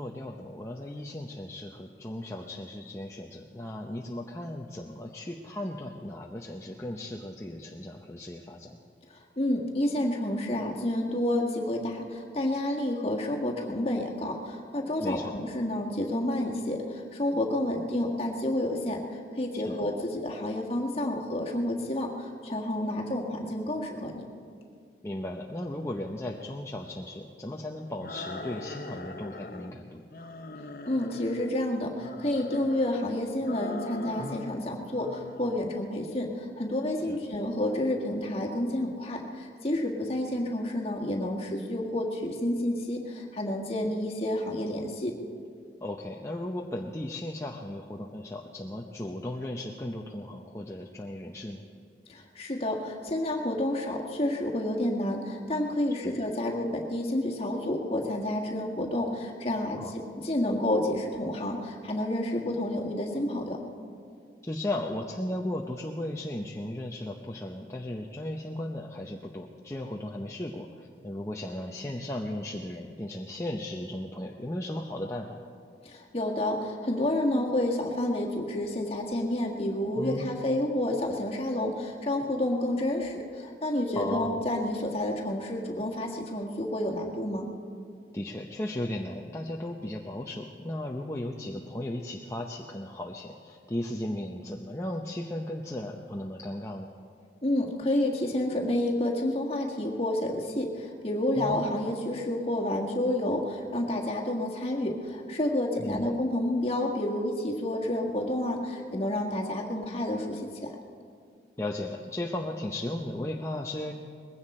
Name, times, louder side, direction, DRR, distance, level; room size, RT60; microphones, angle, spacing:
voice 1, 0.0-8.8 15.0-15.3 19.6-19.8 25.0-30.0 34.2-34.5 37.0-37.2 45.8-51.6 56.0-56.2 59.7-59.9 64.4-75.4 80.0-80.3 83.9-84.4 88.1-96.9 101.4-101.7 105.8-106.1 111.6-113.9, left 1 dB, 15° left, 0 dB, 0.7 m, -36 dB
voice 2, 9.4-24.2 30.8-45.1 52.1-63.6 75.8-87.5 97.4-110.7, left 1 dB, 35° left, 0 dB, 1.7 m, -29 dB
sound 1, 28.0-29.7 30.1-31.6 32.0-33.0 33.4-34.6 34.9-35.6, left 2 dB, 55° left, 0.8 m, -42 dB
20.5 x 16.0 x 4.3 m, 2.3 s
head